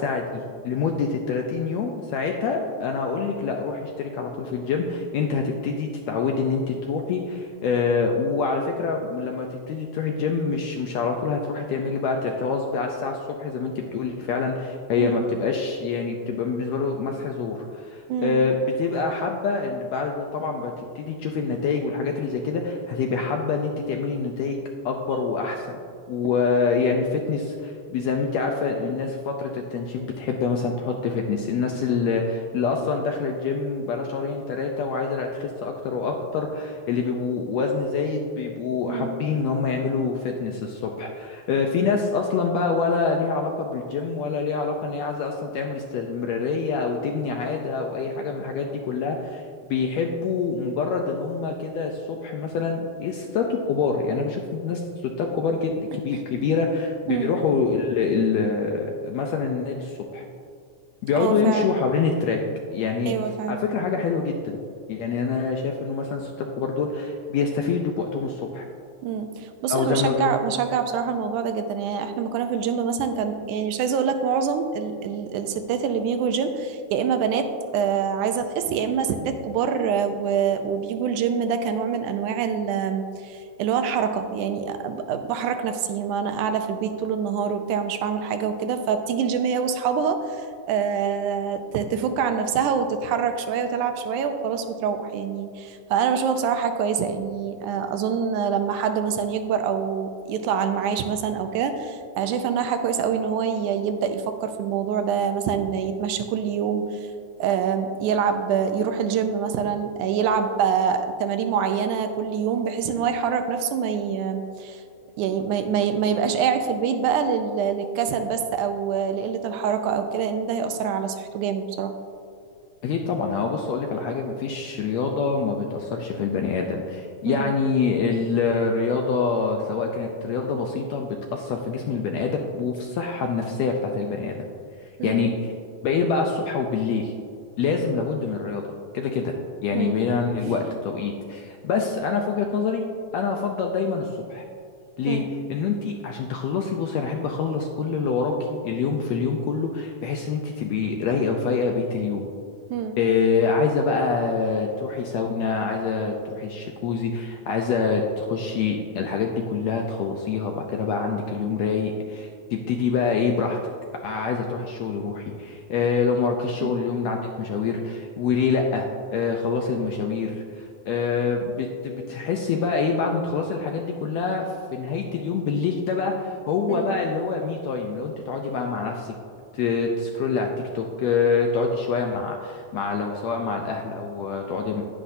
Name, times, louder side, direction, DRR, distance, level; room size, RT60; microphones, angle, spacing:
voice 1, 0.0-24.6 24.8-25.8 26.1-49.4 49.7-60.2 61.0-62.4 62.7-63.2 63.5-64.6 64.9-68.7 69.7-70.3 122.8-134.4 135.0-135.3 135.8-137.1 137.6-138.6 138.9-139.3 139.6-142.8 143.1-144.4 145.0-145.2 145.5-152.3 153.0-163.6 164.0-168.9 169.1-179.1 179.5-180.5 180.7-184.8, left 5 dB, 80° left, 2 dB, 1.6 m, -26 dB
voice 2, 18.1-18.4 38.9-39.1 57.1-57.3 61.2-61.7 63.1-63.6 69.0-106.9 107.4-114.8 115.2-121.9 127.3-127.5 135.0-135.2 139.7-140.0 140.4-140.7 145.0-145.3 152.7-153.0 166.6-166.7 176.7-177.0, right 7 dB, 80° right, 7 dB, 2.0 m, -25 dB
10.0 x 9.9 x 2.7 m, 2.3 s
omnidirectional pair, 3.6 m